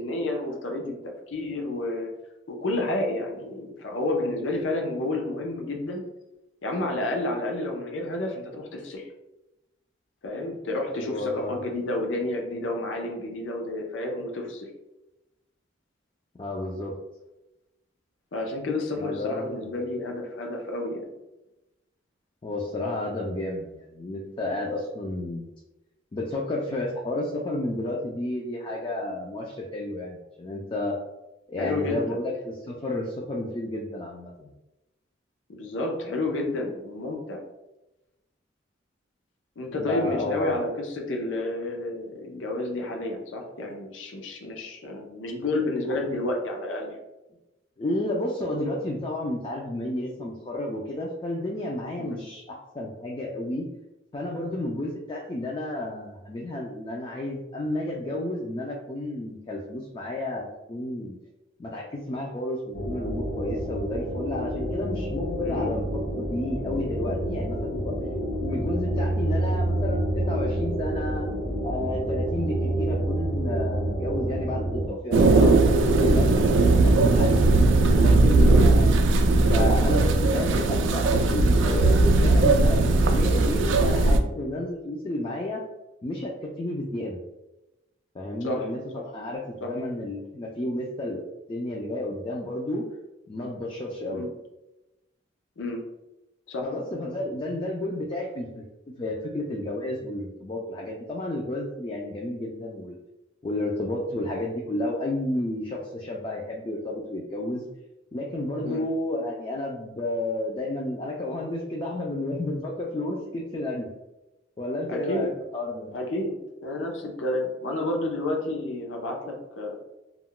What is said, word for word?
ذهنيا وفي طريقة التفكير و وكل حاجة يعني، فهو بالنسبة لي فعلًا الجول مهم جدًا، يا عم على الأقل، على الأقل لو من غير هدف أنت تروح تفصل، فاهم؟ تروح تشوف ثقافات آه، جديدة ودنيا جديدة ومعالم جديدة ود فاهم؟ وتفصل. آه بالضبط. فعشان كده السفر يعني الصراحة الواحد، بالنسبة لي هدف هدف أوي يعني. هو الصراحة هدف جامد يعني، إن أنت قاعد أصلا بتفكر في في حوار السفر من دلوقتي، دي دي حاجة مؤشر حلو يعني، عشان أنت حلو يعني زي ما بقول جدًا، لك السفر السفر مفيد جدا عامة. بالضبط، حلو جدًا وممتع. أنت لا طيب مش ناوي على هو قصة ال الجواز دي حاليًا صح؟ يعني مش مش مش مش goal بالنسبة لك دلوقتي على الأقل. لا بص، هو دلوقتي طبعا انت عارف بما اني لسه متخرج وكده، فالدنيا معايا إمم، مش احسن حاجه قوي. فانا برضو من الجزء بتاعتي اللي انا هعملها، اللي انا عايز اما اجي اتجوز ان انا اكون كالفلوس معايا تكون ما تعكسش معايا خالص، وتكون الامور كويسه وزي الفل. علشان كده مش مقبل على الخطوه دي قوي دلوقتي يعني. مثلا ف- من الجزء بتاعتي ان انا مثلا تسعة وعشرين سنه، آه ثلاثين بالكتير اكون آه متجوز يعني، بعد توفيق ربنا وكده. بس دي دي حاجه. لكن آه، فانا بس راسي حاطط على طول آه، في دماغي ان انا ليه ليه انا حاسس ان انا الفلوس اللي معايا مش هتكفيني بزياده. فاهمني؟ صح، لسه طبعا انا عارف صح، الزمن اللي احنا فيه، ولسه الدنيا اللي جايه قدام برضو ما تبشرش قوي. إمم، إمم، صح، فبس فده ده ده الجول بتاعي في في في فكره الجواز والارتباط والحاجات دي. طبعا الجواز يعني جميل جدا، وال والارتباط والحاجات دي كلها، واي شخص شاب هيحب يرتبط ويتجوز. لكن إمم، برضو يعني انا ب- دايما انا كمهندس كده، احنا بن- بنفكر في الورست كيس سيناريو. ولا انت ايه أكيد، رايك في الحوار ده؟ أكيد، أنا نفس الكلام، وأنا برضه دلوقتي هابعت لك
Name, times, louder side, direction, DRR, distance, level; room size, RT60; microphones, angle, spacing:
voice 1, 0.0-2.1 2.5-6.0 6.6-9.1 10.2-14.7 18.3-21.1 31.6-32.2 35.5-37.4 39.6-46.9 52.0-52.2 65.4-65.7 78.5-78.6 88.4-88.7 88.9-89.0 89.6-89.7 94.1-94.3 95.6-95.8 96.5-96.6 108.6-108.8 114.9-115.3 115.9-116.4 116.6-119.8, left 2 dB, 80° left, 2 dB, 0.5 m, -30 dB
voice 2, 10.9-11.6 16.3-17.0 18.9-19.8 22.4-25.5 26.1-31.0 31.5-34.5 39.8-40.6 47.8-53.7 54.1-61.2 61.6-65.8 66.1-68.0 68.4-71.3 71.6-77.3 78.0-79.1 79.5-85.6 86.0-87.2 88.1-92.8 93.3-94.2 96.6-98.6 99.0-103.0 103.4-107.6 108.1-113.9 114.6-115.9, left 1 dB, 25° left, -2 dB, 0.3 m, -31 dB
sound 1, 62.7-74.9, right 1 dB, 60° left, 0.9 m, -28 dB
sound 2, 75.1-84.2, right 2 dB, 80° right, 0.3 m, -19 dB
2.3 x 2.1 x 3.6 m, 0.97 s
head